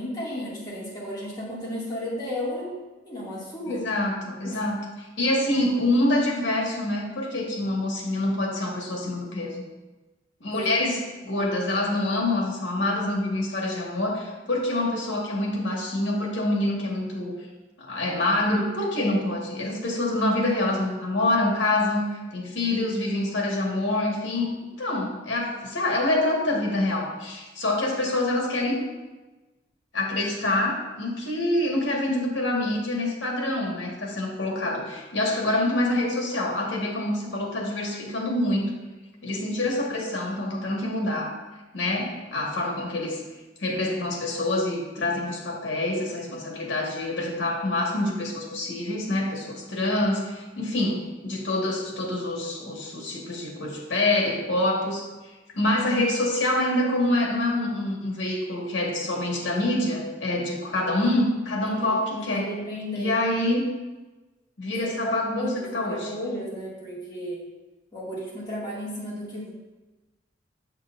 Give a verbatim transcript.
tem. A diferença é que agora a gente tá contando a história dela e não a sua. Exato, exato. E assim, o mundo é diverso, né? Por que que uma mocinha não pode ser uma pessoa acima do peso? Pois Mulheres gordas, elas não amam, elas não são amadas, não vivem histórias de amor. Porque uma pessoa que é muito baixinha, ou porque um menino que é muito ah, é magro, por que não pode? As pessoas na vida real, elas namoram, casam, têm filhos, vivem histórias de amor, enfim. Então, é, a- sei lá, é o retrato da vida real. Só que as pessoas, elas querem acreditar no que, no que é vendido pela mídia nesse padrão, né, que está sendo colocado. E acho que agora é muito mais a rede social. A T V, como você falou, está diversificando muito. Eles sentiram essa pressão, então estão tendo que mudar, né, a forma como que eles representam as pessoas e trazem para os papéis essa responsabilidade de representar o máximo de pessoas possíveis, né, pessoas trans, enfim, de todas, de todos os, os, os tipos de cor de pele, corpos. Mas a rede social ainda como é, não é um, um- um veículo que é somente da mídia, é de cada um, cada um coloca o que quer. E independente. aí vira essa bagunça que tá hoje. Bolhas, né? Porque o algoritmo trabalha em cima do que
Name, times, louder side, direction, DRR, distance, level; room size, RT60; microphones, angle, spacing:
voice 1, 0.0-2.7 3.1-3.9 4.4-4.6 10.5-10.7 61.6-63.2 64.7-67.4 67.9-69.5, equal, 20° left, -8 dB, 2.1 m, -33 dB
voice 2, 3.7-9.6 10.4-11.0 11.2-17.3 17.8-24.5 24.8-28.8 29.9-38.7 39.2-41.3 41.7-43.2 43.6-55.0 55.5-62.5 62.9-63.7 64.6-66.1, left 1 dB, 80° left, -1 dB, 1.5 m, -26 dB
7.9 x 5.6 x 2.5 m, 1.2 s
head